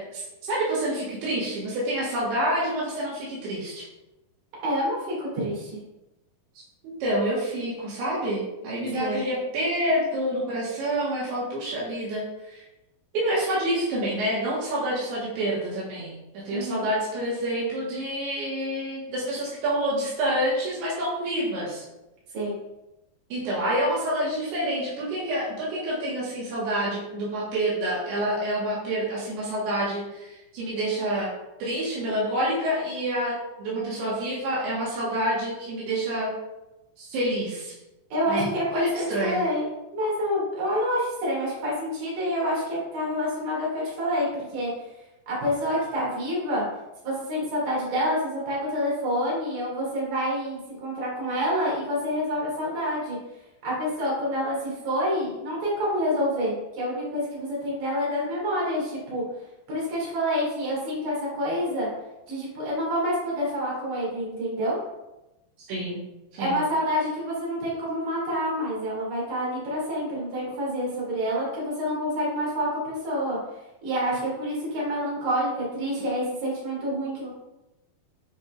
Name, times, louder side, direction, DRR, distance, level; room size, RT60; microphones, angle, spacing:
voice 1, 0.0-3.9 6.8-12.7 13.1-21.8 23.3-31.3 31.6-36.3 37.0-37.7 38.3-39.4 65.7-66.0 66.3-66.6, right 1 dB, 85° right, -7 dB, 3.6 m, -28 dB
voice 2, 4.6-5.8 8.9-9.2 16.5-16.9 22.3-22.6 38.1-38.9 39.2-39.6 39.9-44.7 45.3-46.6 47.0-53.2 53.6-59.2 59.7-61.9 62.3-64.8 66.4-73.4 73.8-77.3, equal, 60° right, -6 dB, 4.0 m, -27 dB
9.8 x 4.5 x 2.5 m, 0.96 s
omnidirectional pair, 4.5 m